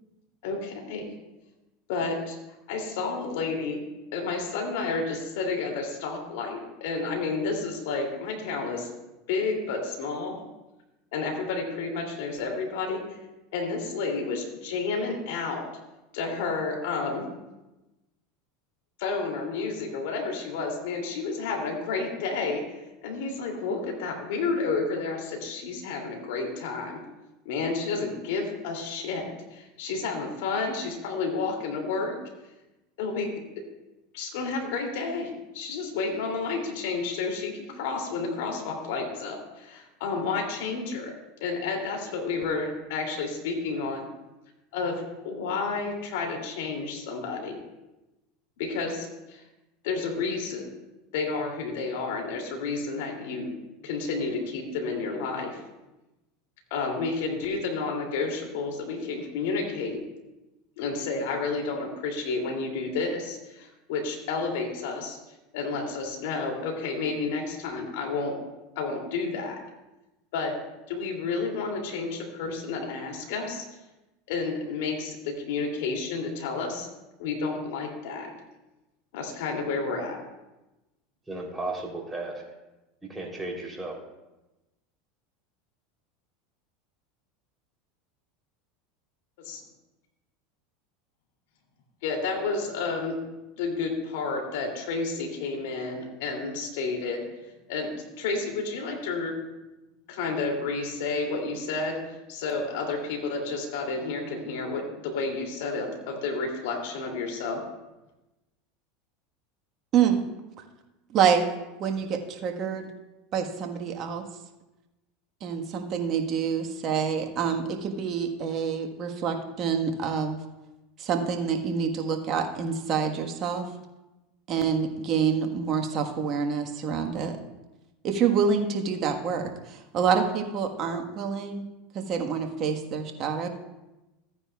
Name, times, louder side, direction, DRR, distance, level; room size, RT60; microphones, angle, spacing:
voice 1, 0.4-1.1 1.9-2.4 2.7-3.8 4.1-8.9 9.3-10.4 11.1-13.2 13.5-15.6 16.1-17.3 19.0-22.6 23.0-27.0 27.4-32.1 33.0-33.3 34.1-41.2 41.4-44.0 44.7-47.6 48.6-49.4 49.8-50.7 51.1-53.5 53.8-55.6 56.7-60.0 60.8-65.2 65.5-68.4 68.8-69.6 70.3-70.5 70.9-73.6 74.3-76.9 77.2-78.3 79.1-80.2 89.4-89.6 92.0-93.2 93.6-97.2 97.7-99.4 100.1-107.6, left 4 dB, 70° left, 1 dB, 2.7 m, -31 dB
voice 2, 81.3-82.4 83.1-84.0, right 2 dB, 10° right, -1 dB, 3.2 m, -34 dB
voice 3, 111.1-111.4 111.8-112.9 113.3-114.2 115.4-120.4 121.0-123.7 124.5-127.4 128.0-131.6 131.9-133.5, right 6 dB, 45° right, 4 dB, 1.3 m, -27 dB
14.5 x 9.5 x 2.3 m, 1.0 s
hypercardioid pair, 95°, 0 cm